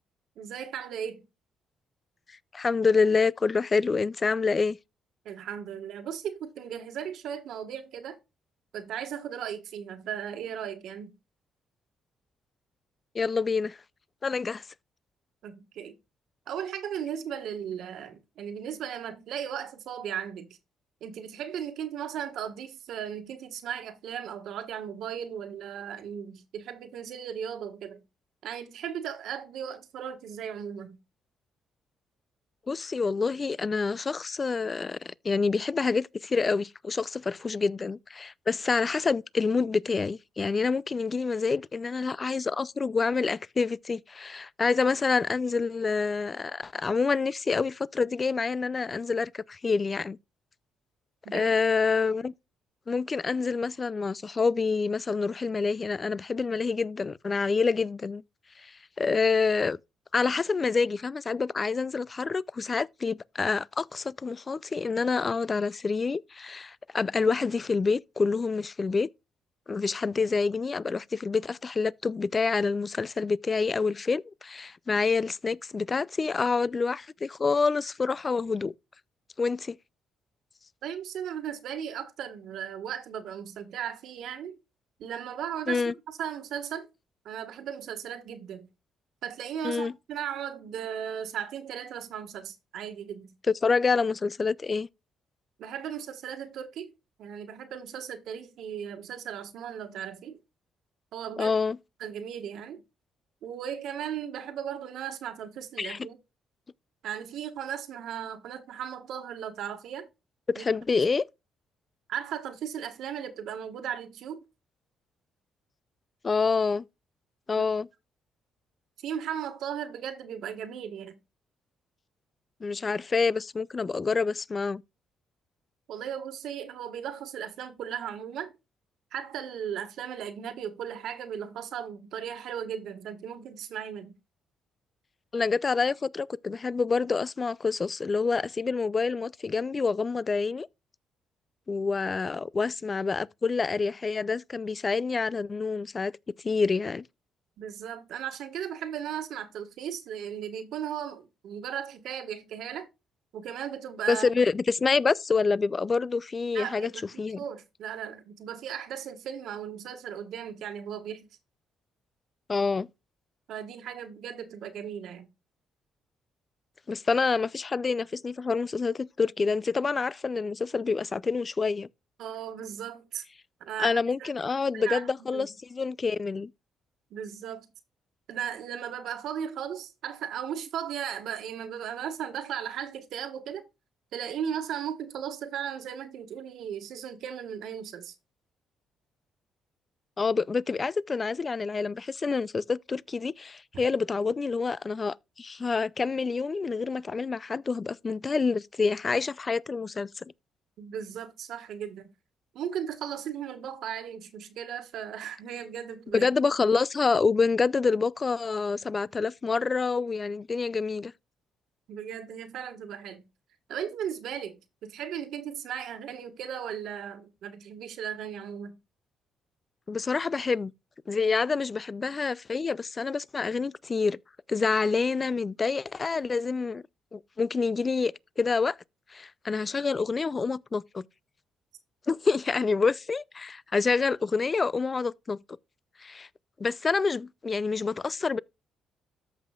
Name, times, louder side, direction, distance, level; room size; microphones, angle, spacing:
voice 1, 0.4-1.2 5.2-8.2 8.7-11.1 15.4-15.9 16.5-20.6 21.0-28.0 28.4-31.0 51.2-51.6 80.8-84.6 85.0-86.9 87.2-88.7 89.2-93.3 95.6-96.9 97.2-100.4 101.1-101.5 102.0-102.8 103.4-106.2 107.0-110.1 110.5-110.6 112.1-114.4 117.5-117.7 119.0-121.2 125.9-128.5 129.1-134.1 147.6-152.9 153.3-154.4 156.5-161.3 163.5-165.3 172.2-173.2 173.6-174.3 174.7-175.5 177.1-177.7 178.3-183.6 184.1-188.1 200.8-202.1 202.5-206.3 211.9-213.3 213.7-218.8, right 9 dB, 80° right, 1.5 m, -36 dB
voice 2, 2.3-4.8 13.1-13.8 14.2-14.6 32.7-50.2 51.3-52.3 52.9-58.2 58.6-59.8 60.1-69.1 69.7-78.7 79.4-79.8 85.7-85.9 89.6-89.9 93.5-94.9 101.4-101.8 105.8-106.1 110.5-111.2 116.2-116.8 117.5-117.9 122.6-124.8 135.3-140.7 141.7-146.1 146.4-147.1 154.1-156.9 157.2-157.4 162.5-162.9 166.9-171.9 173.8-176.5 190.2-200.2 206.1-211.1 219.9-220.7 221.1-224.2 224.5-226.8 227.1-228.8 229.1-231.0 232.1-235.4 236.0-236.3 236.6-238.4, left 4 dB, 35° left, 0.4 m, -27 dB
14.0 x 5.6 x 2.4 m
cardioid pair, 90°, 0 cm